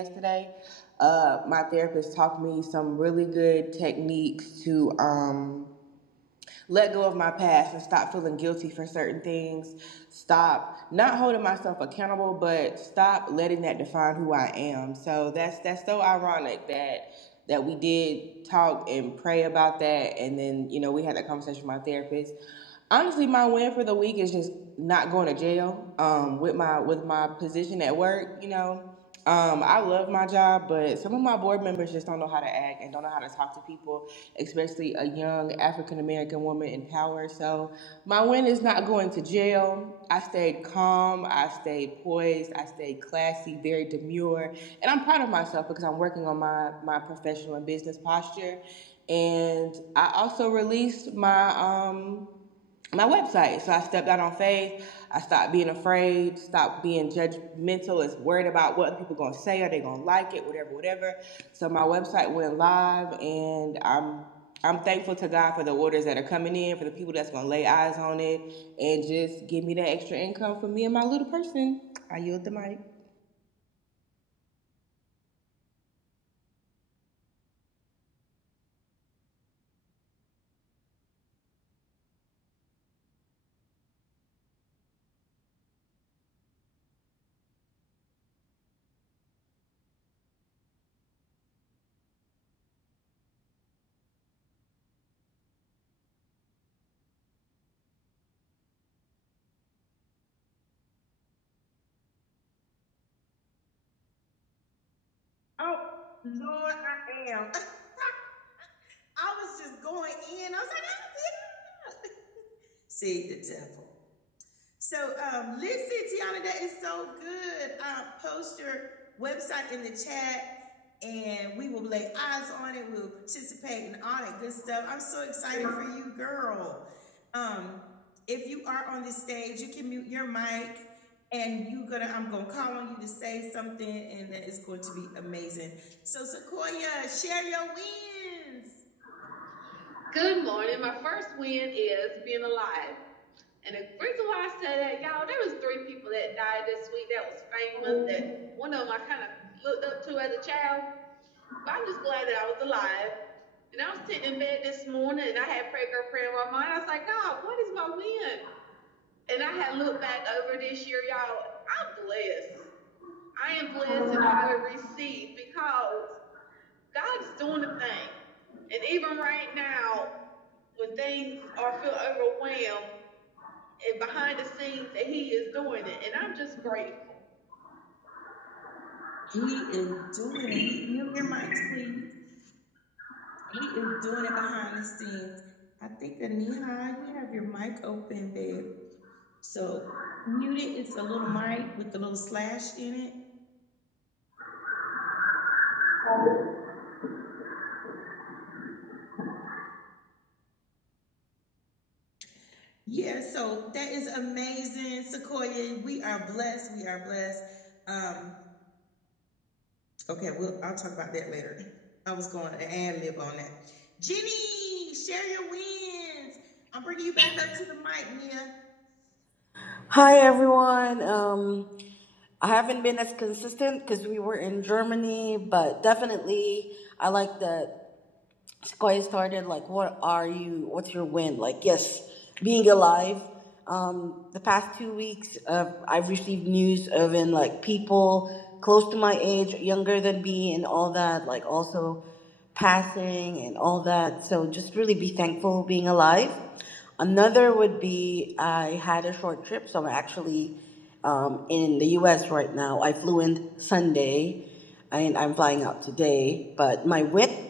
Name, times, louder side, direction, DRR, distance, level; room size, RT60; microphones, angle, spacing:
voice 1, 0.0-5.7 6.5-18.2 18.4-24.5 24.8-28.8 29.3-52.2 52.9-64.2 64.6-71.8 72.1-72.8, right 8 dB, 50° right, 12 dB, 0.4 m, -26 dB
voice 2, 106.2-107.6 108.0-108.2 108.6-111.9 112.9-113.9 114.8-118.8 119.2-120.4 121.0-126.8 127.3-127.8 128.3-130.7 131.3-138.6 179.3-182.0 183.5-185.3 185.8-188.7 189.4-189.8 190.2-193.1 202.3-208.3 210.1-211.7 212.1-216.3 216.7-218.5, left 3 dB, 60° left, 4 dB, 1.2 m, -35 dB
voice 3, 139.0-140.2 147.7-148.3 151.4-152.0 153.9-154.3 158.4-158.5 159.5-160.1 163.0-163.1 163.7-164.4 164.7-164.9 167.1-168.0 168.5-168.6 169.5-169.7 171.4-171.9 173.4-173.5 174.0-174.4 174.7-174.9 175.8-175.9 176.6-176.8 177.6-177.8 178.0-181.7 183.0-185.2 188.5-188.6 189.9-190.4 190.9-191.4 194.4-199.7, left 2 dB, 75° left, -5 dB, 1.7 m, -33 dB
voice 4, 140.1-143.0 143.6-148.2 148.5-150.8 151.6-153.1 153.7-158.4 159.3-162.4 163.3-164.6 165.0-166.1 166.9-168.1 168.7-170.1 170.8-172.9 173.8-177.2, right 8 dB, 80° right, 6 dB, 0.7 m, -32 dB
voice 5, 217.2-217.5 219.6-221.7 222.4-226.6 227.0-227.7 228.6-233.2 233.7-234.1 234.4-242.0 242.6-246.3 246.6-250.5 251.0-254.3 254.9-257.3, left 1 dB, 10° left, 11 dB, 0.4 m, -24 dB
11.5 x 9.4 x 2.6 m, 1.3 s
cardioid pair, 90°, 20 cm